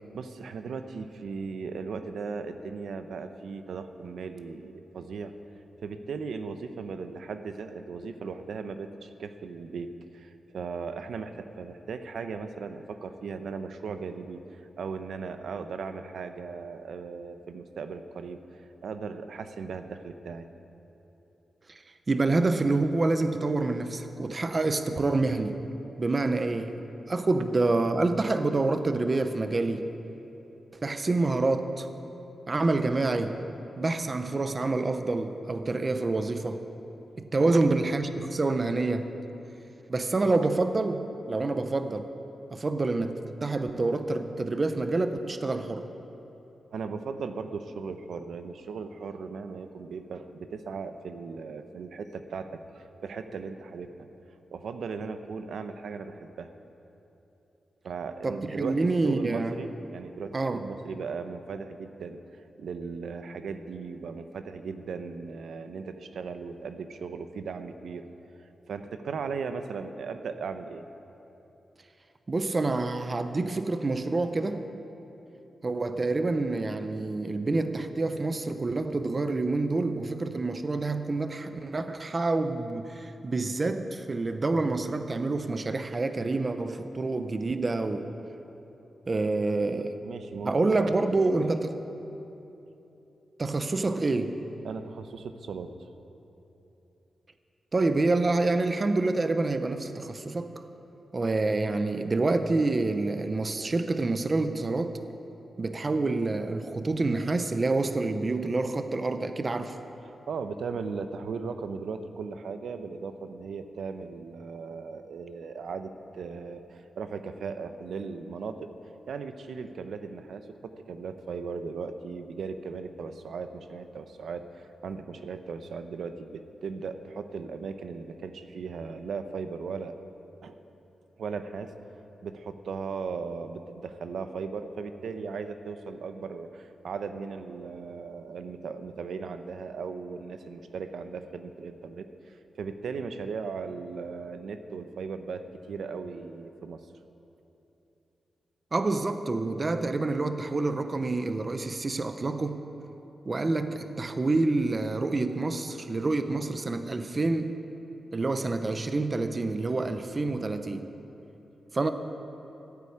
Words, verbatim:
بُص، إحنا دلوقتي في الوقت ده الدنيا بقى في تضخُّم مالي فظيع، فبالتالي الوظيفة ما لحد ذا الوظيفة لوحدها ما بقتش تكفّي البيت، فإحنا محتا فمحتاج حاجة مثلًا أفكّر فيها إن أنا مشروع جانبي أو إن أنا أقدر أعمل حاجة آآ في المستقبل القريب، أقدر أحسّن بيها الدخل بتاعي. يبقى الهدف إن هو لازم تطوّر من نَفْسك وتحقق استقرار مهني، بمعنى إيه؟ آخُد ألتحق بدورات تدريبية في مجالي، تحسين مهارات، عمل جماعي، بحث عن فرص عمل أفضل أو ترقية في الوظيفة، التوازن بين الحياة الشخصية والمهنية. بس أنا لو بافضّل لو أنا بافضّل، أفضّل إنّك تلتحق بالدورات التر التدريبية في مجالك وتشتغل حُر. أنا بافضّل برضه الشغل الحُر، لإن الشغل الحُر مهما يكن بيبقى بتسعى في ال في الحتّة بتاعتك، في الحتّة اللي أنت حاببها، وأفضّل إن أنا أكون أعمل حاجة أنا باحبها. طَب فال دلوقتي السوق تخلّيني المصري يعني دلوقتي السوق آه. المصري بقى منفتح جدًا للحاجات دي، وبقى منفتح جدًا آه، إن أنت تشتغل وتقدّم شغل وفي دعم كبير، فأنت تقترح عليَّ مثلًا أبدأ أعمل إيه؟ بُص، أنا هادّيك فكرة مشروع كده. هو تقريبًا يعني البنية التحتية في مصر كلّها بتتغيّر اليومين دول، وفكرة المشروع ده هتكون ناجحة ناجحة وب بالذات في اللي الدولة المصرية بتعمله في مشاريع حياة كريمة وفي الطرق الجديدة و آآ ماشي هاقول لك ممكن. برضه أنت ت تخصُّصك إيه؟ أنا تخصصي اتصالات. طيب هي ال يعني الحمد لله تقريبًا هيبقى نفس تخصُّصك، ويعني دلوقتي ال المص شركة المصرية للاتصالات بتحوّل الخطوط النحاس اللي هي واصلة للبيوت، اللي هو الخط الأرضي أكيد عارفه. آه، بتعمل تحويل رقمي دلوقتي لكل حاجة، بالإضافة إن هي بتعمل آآ إعادة آه، رفع كفاءة للمناطق، يعني بتشيل الكابلات النحاس وتحط كابلات فايبر دلوقتي بجانب كمان التوسعات، مشاريع التوسعات، عندك مشاريع التوسعات دلوقتي بتبدأ تحط الأماكن اللي ما كانش فيها لا فايبر ولا ولا نحاس، بتحطها بتدخّل لها فايبر، فبالتالي عايزة توصل لأكبر عدد من ال المت المتابعين عندها أو الناس المشتركة عندها في خدمة الإنترنت، فبالتالي مشاريع ال النت والفايبر بقت كتيرة أوي في مصر. آه بالضبط، وده تقريبًا اللي هو التحويل الرقمي اللي الرئيس السيسي أطلقه، وقال لك تحويل آه، رؤية مصر لرؤية مصر سنة ألفين اللي هو سنة ألفين وتلاتين اللي هو ألفين وتلاتين. فأنا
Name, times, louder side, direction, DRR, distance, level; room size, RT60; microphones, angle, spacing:
voice 1, 0.1-5.3 5.8-20.5 37.4-37.6 46.7-54.1 54.5-56.5 57.8-62.2 62.6-68.1 68.4-70.9 89.8-90.9 91.5-91.6 94.6-95.9 110.1-118.7 119.1-130.0 130.4-130.6 131.2-131.7 132.2-146.9, right 5 dB, 80° right, 9 dB, 0.7 m, -37 dB
voice 2, 21.7-25.6 26.0-26.8 27.1-29.9 30.8-31.9 32.5-33.4 33.8-36.6 37.2-39.2 39.9-42.1 42.5-45.9 58.2-59.6 60.3-60.6 72.3-74.7 75.6-88.1 89.1-90.0 90.4-91.8 93.4-94.4 97.7-100.6 101.1-105.0 105.6-109.8 148.7-152.6 153.3-157.6 158.1-160.9 161.7-161.9, right 3 dB, 30° right, 9 dB, 0.6 m, -27 dB
14.0 x 8.4 x 8.6 m, 3.0 s
wide cardioid pair, 170°, 0 cm